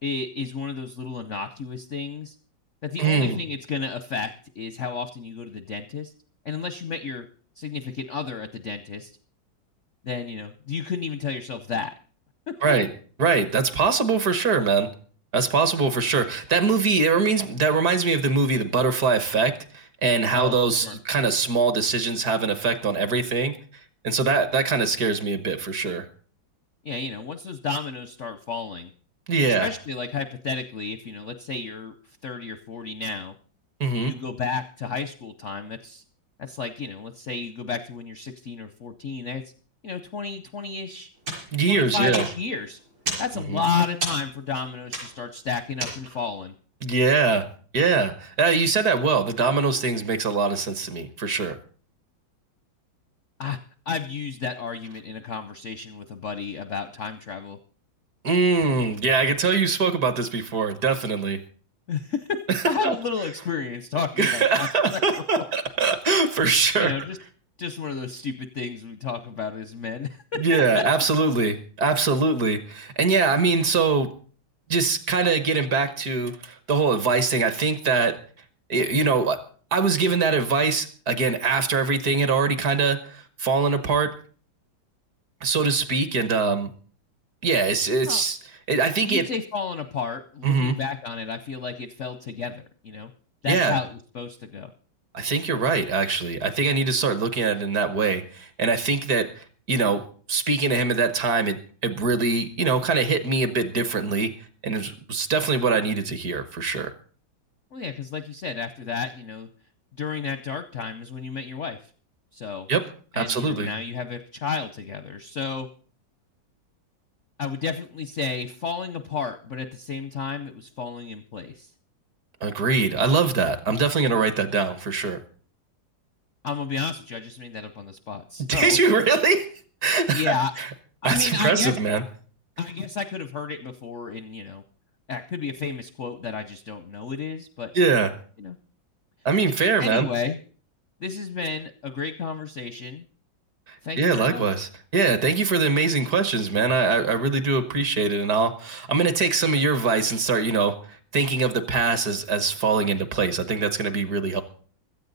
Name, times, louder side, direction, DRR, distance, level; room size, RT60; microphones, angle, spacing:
voice 1, 0.0-2.4 2.8-6.1 6.4-7.2 7.6-9.1 10.0-11.9 12.7-12.8 20.3-20.6 20.8-21.0 26.8-28.9 29.4-31.9 32.2-33.3 34.0-36.0 36.4-39.4 39.8-41.1 41.7-42.8 43.2-46.5 53.4-53.6 53.9-57.6 61.9-62.4 62.7-65.0 66.8-67.2 67.6-70.2 70.5-70.8 88.0-88.2 89.0-93.1 93.4-94.7 107.7-109.5 110.0-111.9 112.3-112.7 113.1-115.7 117.4-121.7 126.4-128.8 130.1-130.5 131.0-131.8 132.6-134.6 135.1-137.7 138.4-138.6 139.8-140.4 141.0-143.0 143.8-144.4, left 5 dB, 60° left, 10 dB, 0.7 m, -31 dB
voice 2, 3.0-3.4 12.6-12.9 13.2-14.9 15.3-23.5 24.0-26.1 29.3-29.7 33.8-34.1 41.5-42.3 43.5-43.6 46.8-47.5 47.7-51.5 58.2-61.4 62.5-62.9 64.2-66.9 70.4-74.1 74.7-78.2 78.7-79.4 79.7-84.1 85.4-86.7 87.4-88.4 88.7-89.3 90.4-90.8 93.5-93.8 95.1-100.0 100.3-104.3 104.6-106.9 112.7-112.9 113.1-113.7 122.4-125.2 128.5-129.5 129.8-130.7 131.0-132.0 137.7-138.1 139.2-140.1 143.7-154.4, right 4 dB, 55° right, 10 dB, 1.6 m, -23 dB
sound 1, 41.2-46.4, right 1 dB, 85° right, 6.3 m, -34 dB
16.5 x 13.0 x 4.0 m, 0.42 s
omnidirectional pair, 2.1 m